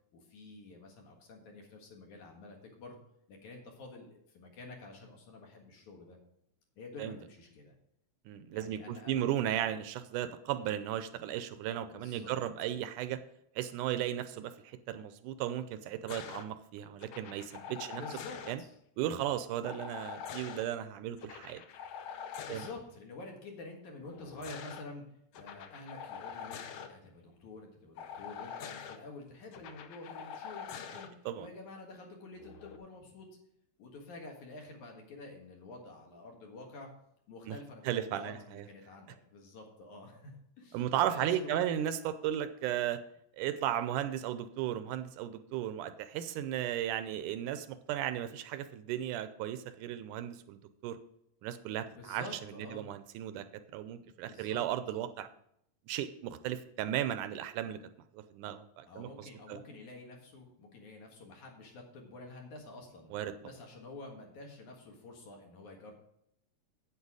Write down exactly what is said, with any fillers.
وفي مثلًا أقسام تانية في نفس المجال عمّالة تكبر، لكن أنت فاضل في مكانك علشان أصل أنا باحب الشغل ده، هي الدنيا ما فهمتك. بتمشيش كده، إمم، لازم يعني يكون في أنا مرونة يعني إن الشخص ده يتقبّل إن هو يشتغل أي شغلانة، وكمان بالضبط. يجرّب أي حاجة، بحيث إن هو يلاقي نفسه بقى في الحتّة المضبوطة، وممكن ساعتها بقى يتعمّق فيها، ولكن ما يثبّتش نفسه في مكان، بالضبط. ويقول خلاص هو ده اللي أنا فيه، وده اللي أنا هاعمله طول حياتي. فهمتك. بالضبط، لإن وارد جدًا أنت من وأنت صغير مثلًا آآ أهلك يقولوا لك أنت هتبقى دكتور، أنت هتبقى دكتور، وأنت في الأول تحب الموضوع وتبقى شغل وتدخل أكيد ويا طبعًا. جماعة أنا دخلت كلية الطب وأنا مبسوط، وتُفاجأ في الآخر بعد كده إن الوضع على أرض الواقع مختلف عن مختلف عن أي التوقعات اللي كانت حاجة. عندك، بالضبط آه. المتعارف عليه كمان إن الناس تقعد تقول لك اطلع مهندس أو دكتور، مهندس أو دكتور، م تحس إن يعني الناس مقتنعة إن ما فيش حاجة في الدنيا كويسة غير المهندس والدكتور، والناس كلّها بتتعشم بالضبط إن هي تبقى آه، مهندسين ودكاترة، وممكن في الآخر يلاقوا أرض بالضبط. الواقع شيء مختلف تمامًا عن الأحلام اللي كانت محطوطة في دماغهم، أو فكلامك ممكن مضبوط أو فعلًا. ممكن يلاقي نَفْسه ممكن يلاقي نَفْسه ما حبّش لا الطِب ولا الهندسة أصلًا، وارد طبعًا. بس عشان هو ما ادّاش لنَفْسه الفرصة إن هو يجر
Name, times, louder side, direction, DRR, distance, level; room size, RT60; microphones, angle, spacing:
voice 1, 0.1-3.0 3.3-6.2 6.8-7.7 8.5-9.2 11.8-12.3 17.7-18.7 22.4-25.0 25.3-33.3 33.8-36.9 37.3-40.8 41.1-41.8 51.9-52.8 54.0-54.6 58.9-63.1 63.4-65.9, left 2 dB, 70° left, 1 dB, 3.0 m, -49 dB
voice 2, 8.3-13.2 13.6-18.0 18.5-18.6 19.0-21.6 22.5-22.7 31.3-31.5 37.5-37.6 37.9-38.7 40.7-43.0 43.4-51.0 51.4-53.5 53.7-55.3 55.9-57.8 58.1-59.6 63.1-63.3, right 11 dB, 80° right, 11 dB, 2.1 m, -35 dB
sound 1, 16.1-16.4 17.0-18.5 19.6-20.6 21.2-22.7 24.0-24.8 25.3-26.9 28.0-29.0 29.5-31.1 32.4-32.8, left 8 dB, 90° left, 1.3 m, -44 dB
8.5 x 8.1 x 4.8 m, 0.75 s
omnidirectional pair, 3.7 m